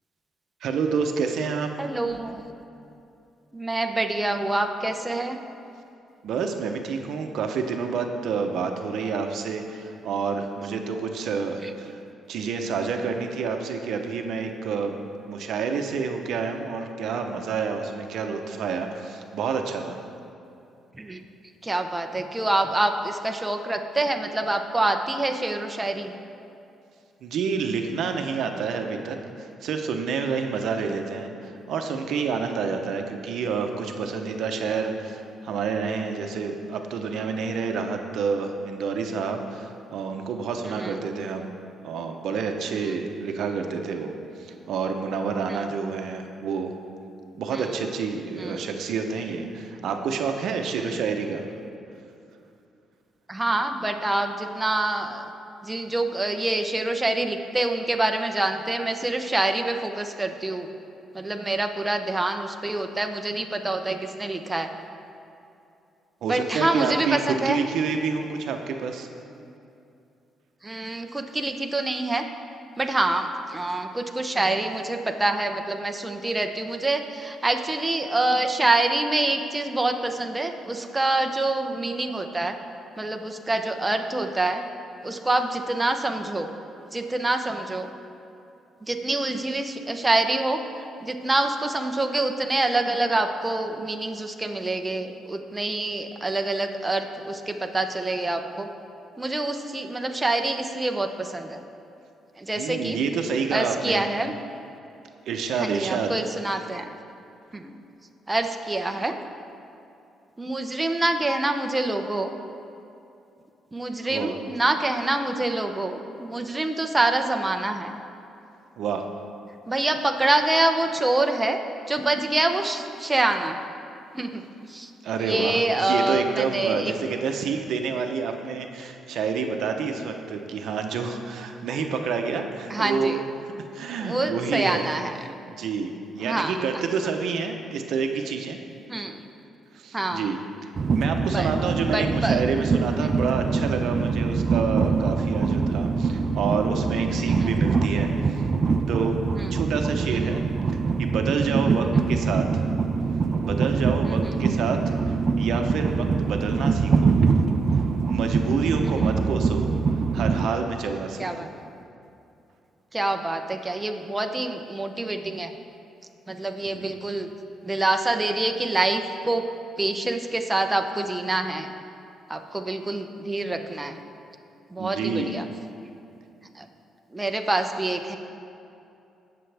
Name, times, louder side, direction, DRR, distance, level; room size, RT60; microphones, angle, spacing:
voice 1, 0.6-1.7 6.2-12.0 12.3-15.0 15.3-20.0 27.2-41.5 41.8-44.1 44.4-46.7 47.3-51.4 66.2-69.1 102.6-104.1 105.3-106.1 114.1-114.4 118.8-119.1 125.0-134.9 135.4-138.6 139.7-140.4 140.9-148.4 148.9-149.2 149.5-150.4 151.0-152.7 153.4-157.2 158.1-159.7 160.1-161.5 166.7-167.0 174.8-175.4, right 5 dB, 75° right, 5 dB, 0.8 m, -28 dB
voice 2, 1.8-2.4 3.5-5.4 21.0-21.2 21.6-26.1 47.5-47.6 48.4-48.5 53.3-55.2 55.7-60.7 61.1-64.7 66.3-67.6 70.6-72.2 72.8-82.5 83.0-84.6 85.0-86.5 86.9-87.9 88.9-90.6 91.0-98.7 99.2-101.6 102.5-103.0 103.5-104.3 105.6-106.8 108.3-109.1 110.4-112.3 113.7-117.9 119.7-121.6 121.9-123.6 124.1-124.4 124.7-124.9 125.3-126.9 132.7-133.1 134.0-135.1 136.2-136.5 138.9-139.2 139.9-140.3 141.3-141.5 141.9-142.4 147.3-147.4 161.2-161.5 162.9-165.5 166.3-167.3 167.6-169.4 169.8-171.7 172.3-173.9 174.7-175.4 177.1-178.2, right 2 dB, 15° right, 4 dB, 0.7 m, -26 dB
Train, 140.7-160.5, right 4 dB, 40° right, 0.4 m, -24 dB
17.5 x 6.8 x 3.4 m, 2.6 s
cardioid pair, 90°, 0 cm